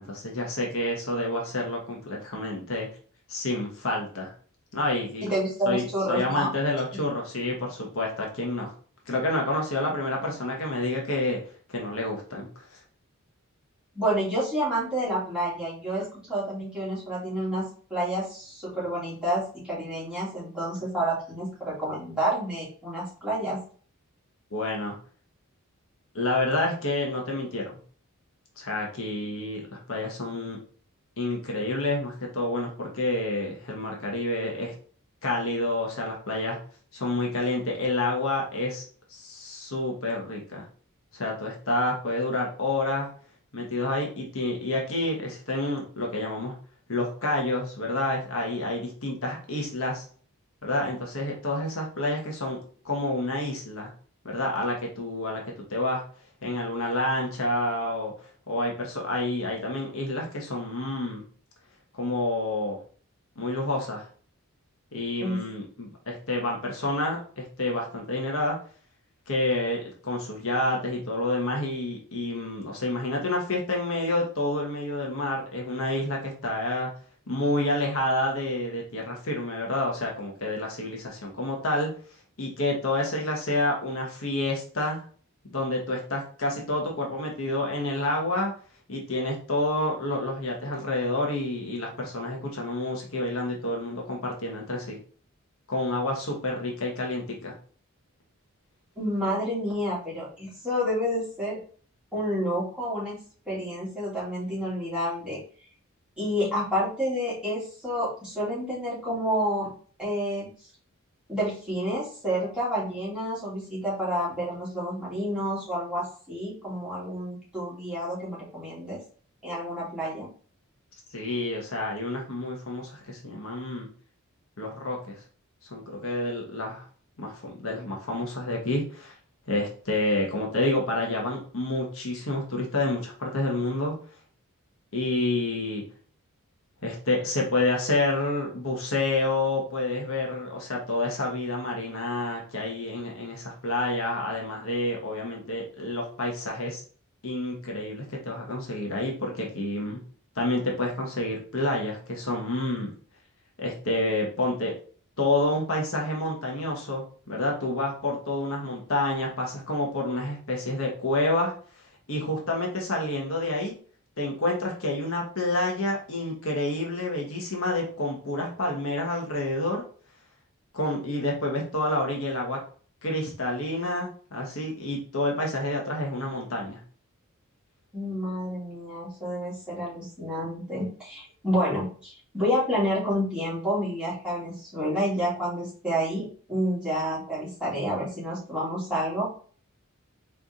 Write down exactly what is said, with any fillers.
Entonces ya sé que eso debo hacerlo completamente sin falta. No, y, ¿Y te y gustan los soy, soy churros, amante no? de los churros, sí, por supuesto, ¿a quién no? Creo que no he conocido a la primera persona que me diga que, que no le gustan. Bueno, yo soy amante de la playa. Yo he escuchado también que Venezuela tiene unas playas súper bonitas y caribeñas, entonces ahora tienes que recomendarme unas playas. Bueno, la verdad es que no te mintieron. O sea, aquí las playas son increíbles, más que todo, bueno, es porque el mar Caribe es cálido, o sea, las playas son muy calientes, el agua es súper rica. O sea, tú estás, puede durar horas metidos ahí y, ti- y aquí existen lo que llamamos los cayos, ¿verdad? Hay, hay distintas islas, ¿verdad? Entonces, todas esas playas que son como una isla, ¿verdad? A la que tú, a la que tú te vas en alguna lancha o o hay, perso- hay, hay también islas que son mm, como muy lujosas y Uf, mm, este, van personas este, bastante adineradas que con sus yates y todo lo demás y, y, mm, o sea, imagínate una fiesta en medio de todo el medio del mar, es una isla que está muy alejada de, de tierra firme, ¿verdad? O sea, como que de la civilización como tal y que toda esa isla sea una fiesta donde tú estás casi todo tu cuerpo metido en el agua y tienes todos lo- los yates alrededor y, y las personas escuchando música y bailando y todo el mundo compartiendo entre sí, con agua súper rica y calientica. madre mía, pero eso debe de ser un lujo, una experiencia totalmente inolvidable. Y aparte de eso, suelen tener como eh, delfines cerca, ballenas o visita para ver los lobos marinos o algo así, como algún tour guiado que me recomiendes en alguna playa. Sí, o sea, hay unas muy famosas que se llaman Los Roques. Son creo que de las más, fam- de las más famosas de aquí. Este, como te digo, para allá van muchísimos turistas de muchas partes del mundo y este, se puede hacer buceo, puedes ver, o sea, toda esa vida marina que hay en, en esas playas, además de, obviamente, los paisajes increíbles que te vas a conseguir ahí, porque aquí mm, también te puedes conseguir playas que son, mm, este, ponte todo un paisaje montañoso, ¿verdad? Tú vas por todas unas montañas, pasas como por unas especies de cuevas y justamente saliendo de ahí te encuentras que hay una playa increíble, bellísima, de, con puras palmeras alrededor con, y después ves toda la orilla, el agua cristalina, así, y todo el paisaje de atrás es una montaña. Madre mía, eso debe ser alucinante. Bueno, voy a planear con tiempo mi viaje a Venezuela y ya cuando esté ahí, mm, ya te avisaré a ver si nos tomamos algo.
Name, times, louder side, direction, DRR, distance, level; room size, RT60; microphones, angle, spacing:
voice 1, 0.0-2.9 3.3-4.3 4.7-5.3 5.7-8.7 9.1-11.4 11.7-12.8 24.5-25.0 26.1-27.8 28.6-30.6 31.2-34.7 35.2-36.6 36.9-38.8 39.1-40.7 41.1-43.1 43.5-46.6 46.9-50.0 50.6-52.6 52.8-53.9 54.2-55.4 55.7-56.0 56.4-58.1 58.5-61.2 62.0-62.8 63.4-64.0 64.9-68.6 69.3-76.9 77.3-81.9 82.4-85.0 85.5-88.5 88.9-95.0 95.7-97.5 121.1-123.9 124.6-125.2 125.7-126.8 127.2-129.1 129.5-133.9 134.9-135.8 136.8-146.8 147.2-150.0 150.3-152.9 153.6-154.7 155.2-161.5 162.1-163.8 164.2-169.8 170.7-172.6 173.0-176.8, left 2 dB, 65° left, 0 dB, 1.1 m, -28 dB
voice 2, 5.2-6.5 6.9-7.0 13.9-23.6 65.2-65.4 99.0-101.6 102.1-103.2 103.5-105.4 106.2-109.7 110.0-110.5 111.3-119.0 119.4-120.3 177.9-189.3, equal, 5° right, -8 dB, 2.4 m, -29 dB
4.1 x 3.4 x 3.7 m, 0.43 s
head